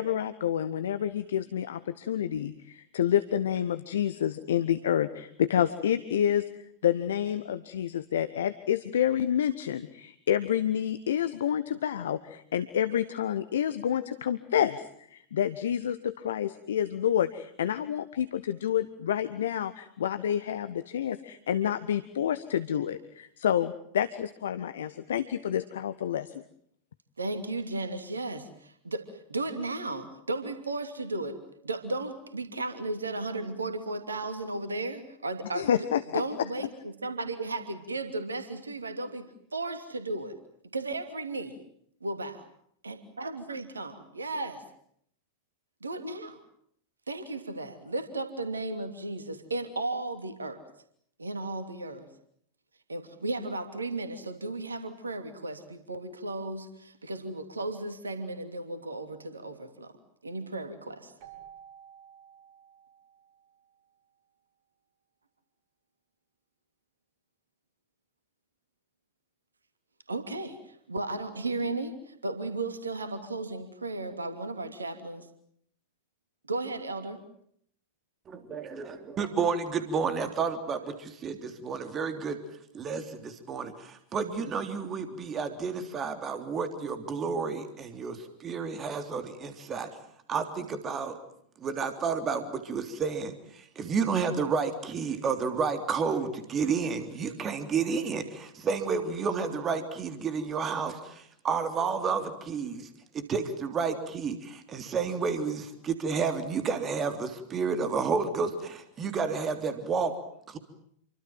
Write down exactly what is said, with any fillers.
Wherever I go and whenever he gives me opportunity to lift the name of Jesus in the earth, because it is the name of Jesus that at its very mention, every knee is going to bow and every tongue is going to confess that Jesus the Christ is Lord. And I want people to do it right now while they have the chance and not be forced to do it. So that's just part of my answer. Thank you for this powerful lesson. Thank you, Janice. Yes. D do it now. Don't be forced to do it. D don't be counting, is that one hundred forty-four thousand over there? Or, or don't wait for somebody to have to give the message to you. Right? Don't be forced to do it. Because every knee will bow. And every tongue. Yes. Do it now. Thank you for that. Lift up the name of Jesus in all the earth. In all the earth. And we have about three minutes, so do we have a prayer request before we close? Because we will close this segment and then we'll go over to the overflow. Any prayer requests? Okay, well, I don't hear any, but we will still have a closing prayer by one of our chaplains. Go ahead, Elder. Good morning, good morning. I thought about what you said this morning. Very good lesson this morning. But you know, you will be identified by what your glory and your spirit has on the inside. I think about, when I thought about what you were saying, if you don't have the right key or the right code to get in, you can't get in. Same way when you don't have the right key to get in your house, out of all the other keys, it takes the right key. And same way we get to heaven, you got to have the spirit of the Holy Ghost. You got to have that walk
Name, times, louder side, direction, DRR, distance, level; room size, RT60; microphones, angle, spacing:
voice 1, 0.0-6.4 6.8-26.3 35.5-36.2, left 10 dB, 65° left, 13 dB, 1.3 m, -28 dB
voice 2, 27.2-29.0 29.3-31.4 31.6-35.8 36.1-40.4 40.7-41.6 42.0-42.5 42.8-44.6 45.8-46.4 47.1-50.6 51.2-52.1 52.9-60.0 60.2-61.1 70.1-75.3 76.5-77.2, right 2 dB, 75° right, 9 dB, 2.9 m, -35 dB
Keyboard (musical), 61.2-63.8, right 9 dB, 50° right, 7.0 m, -52 dB
voice 3, 78.3-82.4 82.7-89.9 90.3-91.2 91.6-102.9 103.1-110.1 110.5-110.6, right 5 dB, 25° right, 8 dB, 3.2 m, -31 dB
29.0 x 24.5 x 7.6 m, 0.68 s
figure-of-eight pair, 90°, 0 cm